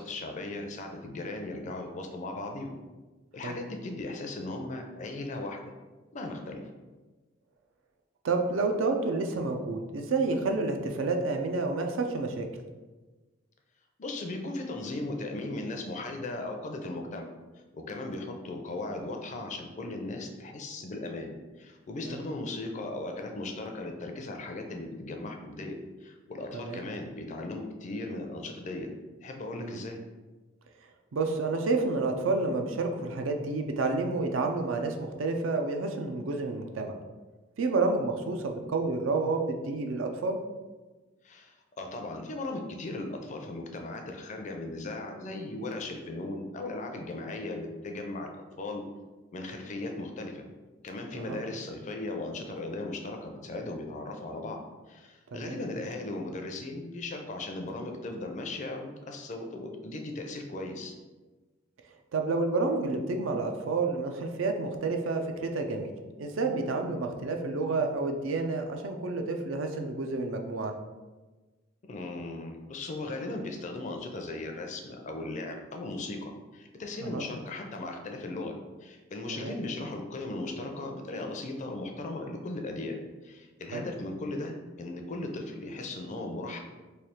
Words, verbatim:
الشعبية، نساعد الجيران يرجعوا يتواصلوا مع بعضيهم. الحاجات دي بتدي إحساس إن هما عيلة واحدة مهما اختلفوا. طب لو التوتر لسه موجود، إزاي يخلّوا الاحتفالات آمنة وما يحصلش مشاكل؟ بص، بيكون في تنظيم وتأمين من ناس محايدة أو قادة المجتمع، وكمان بيحطوا قواعد واضحة عشان كل الناس تحس بالأمان، وبيستخدموا موسيقى أو أكلات مشتركة للتركيز على الحاجات اللي بتجمعهم ديت. والأطفال تمام. كمان بيتعلموا كتير من الأنشطة ديت. تحب أقولك إزاي؟ بُص، أنا شايف إن الأطفال لمّا بيشاركوا في الحاجات دي بيتعلموا يتعاملوا مع ناس مختلفة ويحسوا إنهم جزء من المجتمع. في برامج مخصوصة بتقوي الروابط دي للأطفال؟ آه طبعا، في برامج كتير للأطفال في المجتمعات الخارجة من النزاع، زي ورش الفنون أو الألعاب الجماعية اللي بتجمع الأطفال من خلفيات مختلفة. كمان في أها. مدارس صيفية وأنشطة رياضية مشتركة بتساعدهم يتعرفوا على بعض. تمام. غالبا الأهالي والمدرسين بيشاركوا عشان البرامج تفضل ماشية وتأثر وت- وتدي تأثير كويس. طب لو البرامج اللي بتجمع الأطفال من خلفيات مختلفة فكرتها جميلة، إزاي بيتعاملوا مع اختلاف اللغة أو الديانة عشان كل طفل يحس إنه جزء من المجموعة؟ مم، بص، هو غالبا بيستخدموا أنشطة زي الرسم أو اللعب أو الموسيقى لتسهيل أها. المشاركة حتى مع اختلاف اللغة. المشرفين تمام. بيشرحوا القيم المشتركة بطريقة بسيطة ومحترمة لكل الأديان. الهدف من كل ده إن كل طفل يحس إن هو مرحب.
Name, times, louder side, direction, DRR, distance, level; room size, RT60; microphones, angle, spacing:
voice 1, 0.0-2.7 3.3-5.6 6.1-6.6 14.0-17.3 17.7-21.3 21.6-25.8 26.0-28.9 29.2-30.0 41.2-48.3 48.6-48.8 49.3-50.4 50.8-54.6 54.9-60.9 71.8-83.0 83.2-86.6, left 2 dB, 40° left, 3 dB, 0.4 m, -37 dB
voice 2, 8.2-12.5 22.1-22.2 26.5-26.8 29.6-29.8 31.1-36.9 37.6-40.4 51.1-51.4 55.3-55.6 62.1-65.9 66.2-70.7 77.0-77.2 79.3-79.5 83.7-83.8, right 3 dB, 85° right, 4 dB, 0.5 m, -29 dB
3.2 x 2.3 x 4.3 m, 1.2 s
head